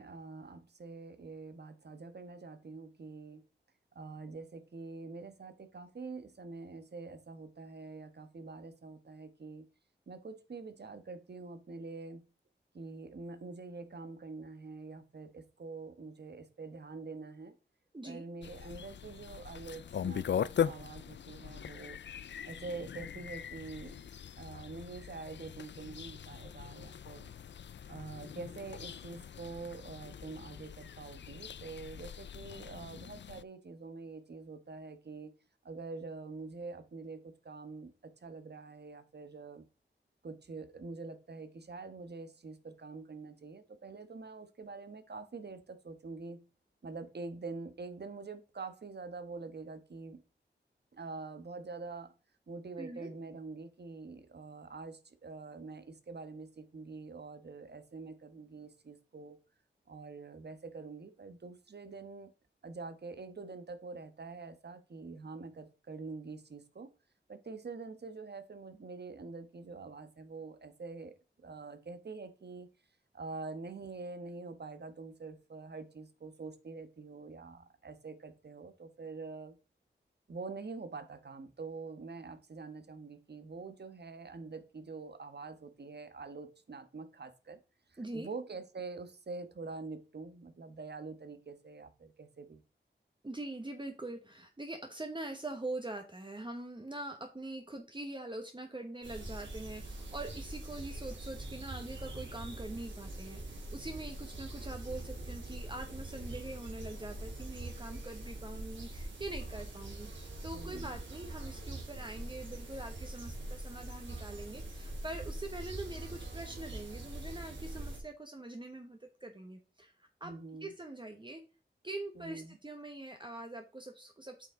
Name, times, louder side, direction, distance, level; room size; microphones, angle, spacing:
voice 1, 0.0-3.4 3.9-9.7 10.1-12.2 12.7-17.5 18.0-22.0 22.4-24.0 24.4-27.3 27.9-35.3 35.6-39.6 40.2-46.4 46.8-50.2 50.9-52.1 52.5-59.4 59.9-62.3 62.6-66.9 67.3-72.7 73.1-79.6 80.3-87.6 87.9-92.6 110.5-110.9 120.2-120.7 122.2-122.6, right 3 dB, 60° right, 1.2 m, -45 dB
sound 1, 18.4-33.4, left 8 dB, 75° left, 0.4 m, -40 dB
voice 2, 52.8-53.1 88.0-88.3 93.2-120.3 120.6-121.4 121.8-124.5, right 2 dB, 25° right, 1.2 m, -43 dB
sound 2, 99.0-118.0, right 2 dB, 80° right, 2.8 m, -43 dB
8.2 x 5.7 x 3.8 m
wide cardioid pair, 65°, 19 cm